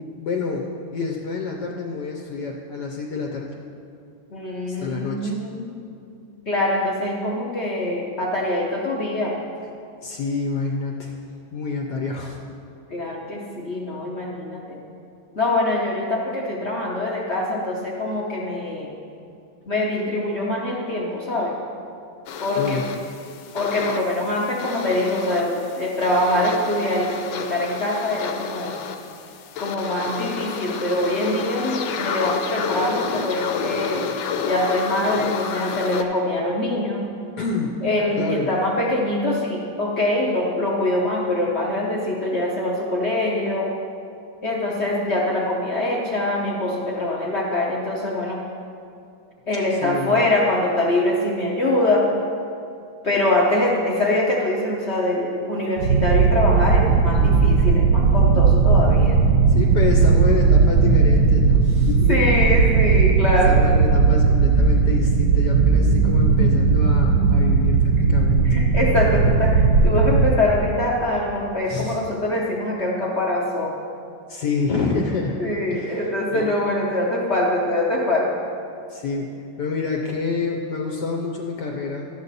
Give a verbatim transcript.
Bueno, y después en la tarde me voy a estudiar a las seis de la tarde hasta la noche. Mm, claro, entonces es como que atareadito tu día. Sí, imagínate, muy atareado. Claro que sí, no, imagínate. No, bueno, yo ahorita porque estoy trabajando desde casa, entonces como que me, me distribuyo más el tiempo, ¿sabes? Porque, porque por lo menos antes, como te digo, o sea, el, el trabajar, estudiar y, y estar en casa era como, como más difícil, pero hoy en día me levanto temprano, porque ya soy madre, entonces hacerle la comida a los niños. El que está Claro, más pequeñito, sí, ok, lo, lo cuido más, pero el más grandecito ya se va a su colegio, entonces ya está la comida hecha, mi esposo que trabaja en la calle, entonces bueno, él está sí, afuera, cuando está libre sí me ayuda, pero antes de esa vida que tú dices, o sea, de universitario y trabajar es más difícil, es más costoso todavía. sí, pues estamos en etapas diferentes, ¿no? Sí, sí, Estamos en claro. etapas completamente distintas. Yo apenas estoy como empezando a, a vivir prácticamente. Exacto, tú, estás- tú vas a empezar ahorita a romper, como nosotros le decimos acá, el caparazón. Sí, Sí, entonces no, bueno, te hace falta, te hace falta. sí. Pero mira que me ha gustado mucho mi carrera.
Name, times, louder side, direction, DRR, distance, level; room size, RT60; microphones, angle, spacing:
voice 1, 0.2-3.5 4.7-5.3 10.0-11.1 11.5-12.4 22.6-23.0 37.4-37.7 38.2-38.5 49.7-50.3 59.5-62.3 63.5-68.6 71.7-72.0 74.3-75.4 75.7-76.6 78.9-82.1, left 4 dB, 65° left, 1 dB, 1.2 m, -28 dB
voice 2, 4.3-5.7 6.5-9.4 12.9-14.8 15.3-18.9 19.7-21.5 22.4-22.8 23.5-28.7 29.6-34.1 34.5-37.0 37.8-43.7 44.4-48.4 49.5-52.1 53.0-59.2 61.9-63.6 68.4-73.7 75.4-78.3, left 1 dB, 50° left, -3 dB, 0.8 m, -23 dB
sound 1, 22.3-36.0, left 6 dB, 85° left, 1.4 m, -30 dB
sound 2, 55.8-70.4, right 4 dB, 70° right, 1.0 m, -17 dB
11.5 x 6.9 x 4.1 m, 2.5 s
omnidirectional pair, 2.1 m